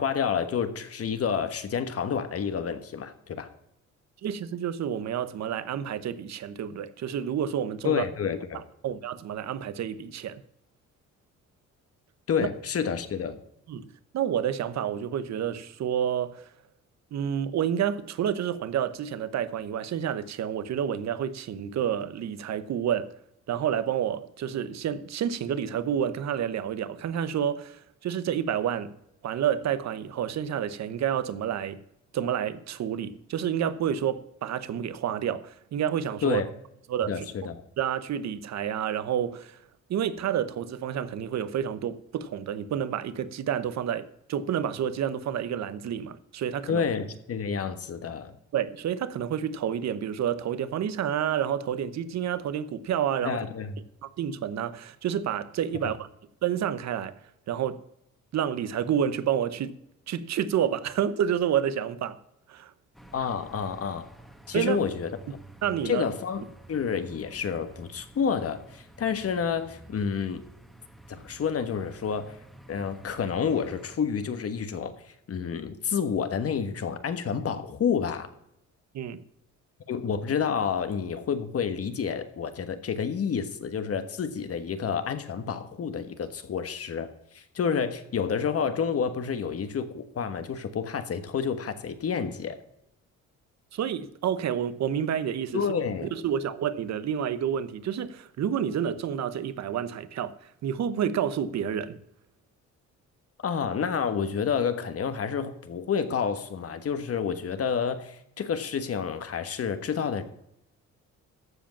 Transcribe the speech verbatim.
刮掉了，就只是一个时间长短的一个问题嘛，对吧？这其实就是我们要怎么来安排这笔钱，对不对？就是如果说我们中到对对对那我们要怎么来安排这一笔钱？对，是的，是的。嗯，那我的想法，我就会觉得说，嗯，我应该除了就是还掉之前的贷款以外，剩下的钱，我觉得我应该会请一个理财顾问，然后来帮我，就是先先请个理财顾问，跟他来聊一聊，看看说，就是这一百万还了贷款以后，剩下的钱应该要怎么来怎么来处理，就是应该不会说把它全部给花掉，应该会想说，对，说的是的，去投是的。资啊，去理财啊，然后。因为它的投资方向肯定会有非常多不同的，你不能把一个鸡蛋都放在，就不能把所有鸡蛋都放在一个篮子里嘛，所以它可能会，对，是这个样子的。对，所以他可能会去投一点，比如说投一点房地产啊，然后投点基金啊，投点股票啊，然后投点对定存啊，就是把这一百万对分散开来，然后让理财顾问去帮我去去去做吧，这就是我的想法。啊啊啊！其实所以那我觉得那你呢？这个方式也是不错的，但是呢，嗯，怎么说呢？就是说，嗯、可能我是出于就是一种嗯自我的那一种安全保护吧。嗯。我不知道你会不会理解我觉得这个意思，就是自己的一个安全保护的一个措施。就是有的时候中国不是有一句古话嘛，就是不怕贼偷，就怕贼惦记。所以，OK，我我明白你的意思是，就对，是我想问你的另外一个问题，就是如果你真的中到这一百万彩票，你会不会告诉别人？啊，那我觉得肯定还是不会告诉嘛，就是我觉得这个事情还是知道的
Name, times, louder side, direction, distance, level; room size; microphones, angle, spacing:
voice 1, 0.0-3.5 7.8-8.6 12.3-13.4 36.2-36.5 37.0-37.5 46.7-48.4 53.2-53.7 63.1-64.1 64.5-65.1 65.8-70.4 71.1-72.4 72.7-78.3 79.9-92.6 95.5-96.1 103.4-110.2, left 6 dB, 50° left, 1.4 m, -29 dB
voice 2, 4.2-8.0 8.8-10.4 12.4-12.5 13.7-13.8 14.1-16.4 17.1-23.1 23.5-28.9 29.2-31.8 32.1-36.4 36.9-37.3 37.8-39.6 39.9-46.8 48.5-53.4 54.0-56.1 56.4-57.2 57.5-57.8 58.3-59.8 60.1-62.2 62.5-62.7 64.5-64.9 65.6-66.1 78.9-79.2 93.7-95.7 96.1-100.4 100.6-102.0, right 9 dB, 65° right, 0.9 m, -29 dB
sound 1, 62.9-74.0, right 1 dB, ahead, 1.6 m, -51 dB
14.0 x 5.2 x 7.2 m
cardioid pair, 90°, 30 cm